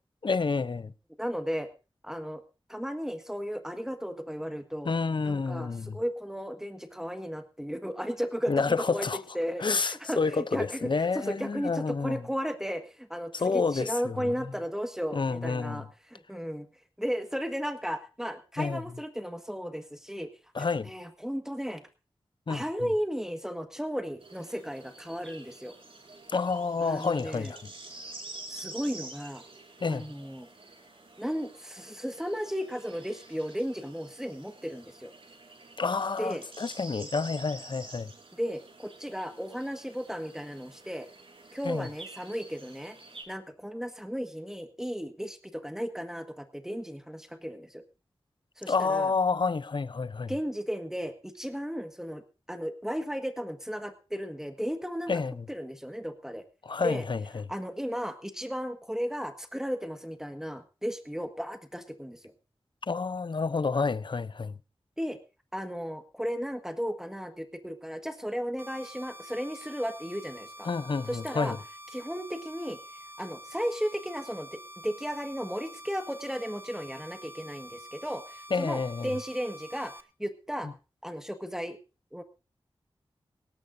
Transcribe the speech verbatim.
ええええええ。なので、あの、たまにそういうありがとうとか言われるうーと、なんかすん。ごいこの電池可愛いなっていう愛着がどんなるほど。どん湧いてきて、そういうことです逆そうそう、ね。逆にちょっとこれうん。壊れて、あの、次そうで違う子にすよね。なったらどうしうようみたいな。んうん。うん。で、それでなんか、まあ、会話もすええ。るっていうのもそうですし、あはい。とね、ほんとね、あるうんうん。意味その調理の世界が変わるんですよ。ああ、あはいはいのね、はい。すごいのが、あええ。の、なんす凄まじい数のレシピをレンジがもうすでに持ってるんですよ。ああ、で確かに。はいはいはいはい。で、こっちがお話ボタンみたいなのを押して、今日はね、ええ。寒いけどね、なんかこんな寒い日にいいレシピとかないかなとかってレンジに話しかけるんですよ。そあしたら、あ、はいはいはいはい。現時点で一番その、あの、Wi-Fi で多分繋がってるんで、データをなんえか取ってるんえ。でしょうね、どっかで。はいはで、いはい。あの、今一番これが作られてますみたいなレシピをバーって出してくんですよ。ああ、なるほど。はいはいはい。で、あの、これなんかどうかなって言ってくるから、じゃあそれお願いしまそれにするわって言うじゃないですか。ふんふんふん、そしたら、はい。基本的に、あの、最終的なその、で出来上がりの盛り付けはこちらでもちろんやらなきゃいけないんですけど、えええそのえええ。電子レンジが言った、うん。あの、食材を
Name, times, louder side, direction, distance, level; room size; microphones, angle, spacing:
voice 1, 0.2-0.9 4.8-6.0 8.5-9.2 9.6-12.2 13.3-14.2 15.1-15.8 18.6-18.8 20.5-20.9 22.5-22.6 26.3-27.7 29.8-30.1 35.8-38.1 41.6-41.9 48.7-50.3 55.1-55.4 56.6-57.4 62.9-64.6 70.6-71.6 78.5-79.1, left 4 dB, 55° left, 0.6 m, -29 dB
voice 2, 1.2-1.7 2.0-2.4 2.7-4.9 5.2-9.1 9.3-16.7 17.0-20.3 20.5-21.8 22.5-25.7 26.8-27.5 28.5-29.4 29.9-30.5 31.2-35.1 36.2-36.4 38.3-41.1 41.5-43.0 43.3-47.8 48.6-49.1 50.3-52.2 52.5-55.1 55.5-56.4 56.8-57.1 57.5-62.2 65.0-65.2 65.5-70.7 71.1-71.5 71.9-72.8 73.2-79.9 80.2-80.7 81.0-81.8 82.1-82.2, equal, 5° right, 1.6 m, -35 dB
sound 1, 24.2-43.2, right 2 dB, 75° right, 5.5 m, -49 dB
sound 2, 68.6-80.0, equal, 25° right, 1.3 m, -47 dB
18.5 x 17.5 x 2.6 m
wide cardioid pair, 55°, 10 cm